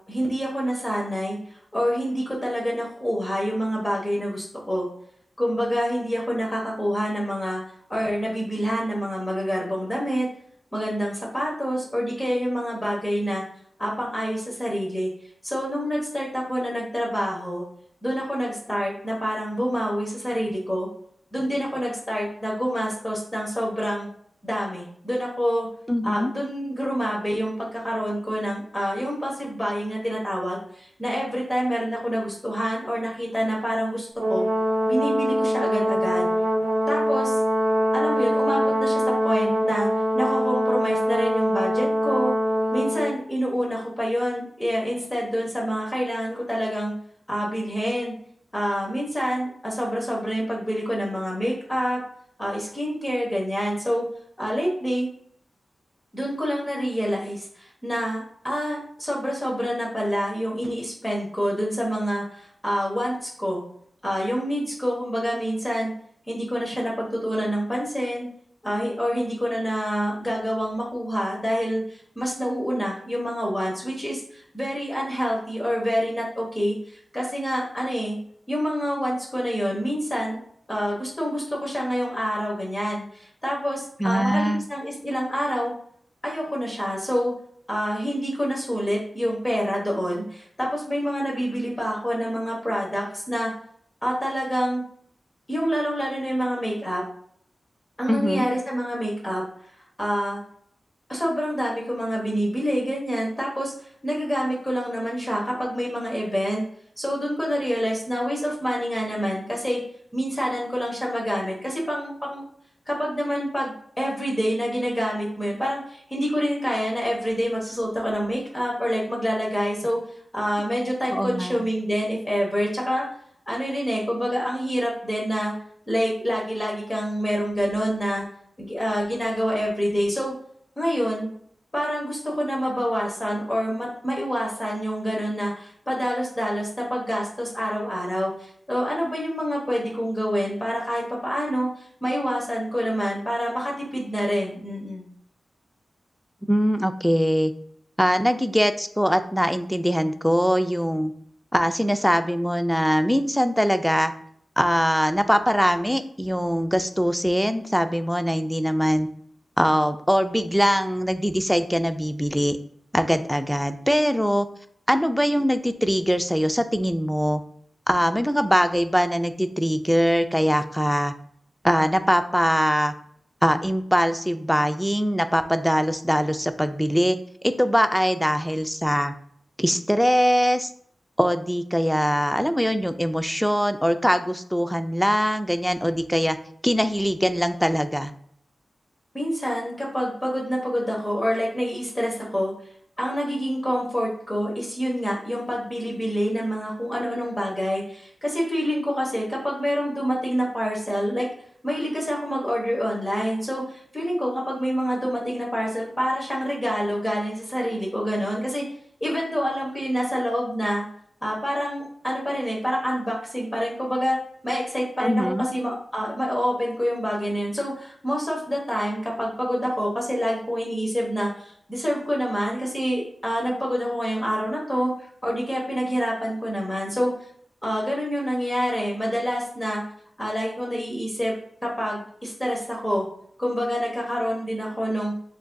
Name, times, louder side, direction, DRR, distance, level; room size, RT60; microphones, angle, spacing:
voice 1, 0.1-1.4 1.7-4.9 5.4-7.6 7.9-10.3 10.7-13.4 13.8-15.1 15.4-17.6 18.0-20.9 21.3-24.1 24.4-25.7 26.0-34.5 34.8-36.3 36.9-37.4 37.9-39.9 40.1-42.3 42.7-46.9 47.3-48.1 48.5-52.0 52.4-54.1 54.4-55.1 56.1-63.6 64.0-65.9 66.3-68.3 68.6-78.2 78.5-80.4 80.7-85.7 86.2-87.3 87.7-93.5 94.0-94.8 95.5-97.0 98.0-99.4 100.0-100.4 101.1-103.7 104.0-106.6 107.0-109.8 110.1-112.4 112.9-120.0 120.3-123.1 123.5-125.5 125.9-128.2 128.6-130.3 130.8-131.3 131.7-141.7 142.0-145.1 189.1-192.5 193.0-201.3 201.6-203.6 203.9-208.6 209.0-210.8 211.2-214.2 214.4-224.9 225.2-227.1 227.6-229.8 230.2-231.3 231.6-233.1 233.4-235.1, equal, 15° left, -3 dB, 1.0 m, -27 dB
voice 2, 25.9-26.3 84.0-84.7 98.1-98.5 121.1-121.6 146.5-147.5 148.0-151.1 151.5-154.1 154.6-159.1 159.6-162.6 162.9-164.5 164.9-167.4 167.9-171.1 171.6-172.9 173.4-177.2 177.4-179.1 179.6-180.7 181.2-186.4 186.6-188.1 215.0-215.5, equal, ahead, 9 dB, 0.3 m, -22 dB
Brass instrument, 34.2-43.1, equal, 80° right, 0.7 m, -23 dB
7.2 x 2.6 x 2.2 m, 0.64 s
wide cardioid pair, 130°, 0 cm